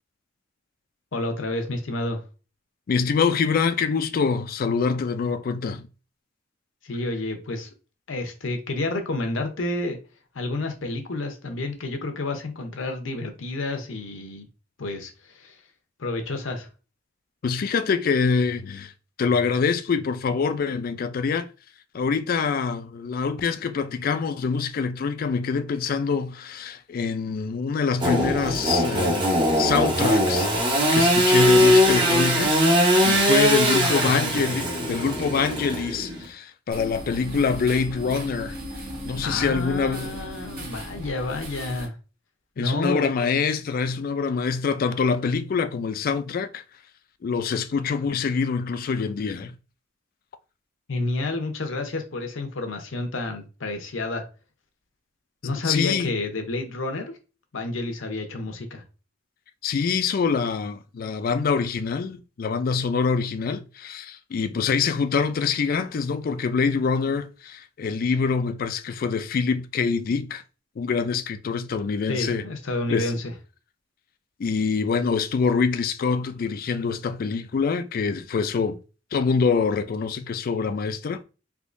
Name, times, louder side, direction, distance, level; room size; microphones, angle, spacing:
voice 1, 1.1-2.2 6.8-7.7 8.1-10.0 10.3-14.5 14.8-15.5 16.0-16.7 33.8-34.2 39.2-41.9 42.6-43.1 50.9-54.2 55.4-57.1 57.5-58.8 72.1-73.3, left 2 dB, 75° left, 0.7 m, -30 dB
voice 2, 2.9-5.8 17.4-18.9 19.2-21.5 21.9-38.6 39.0-40.2 42.6-46.6 47.2-49.5 55.6-56.1 59.6-70.4 70.8-72.4 72.9-73.1 74.4-78.8 79.1-81.2, left 5 dB, 45° left, 0.3 m, -25 dB
Engine / Sawing, 28.0-36.2, equal, 25° right, 0.7 m, -20 dB
sound 1, 36.7-41.8, equal, 50° right, 1.2 m, -36 dB
3.5 x 2.8 x 2.5 m
head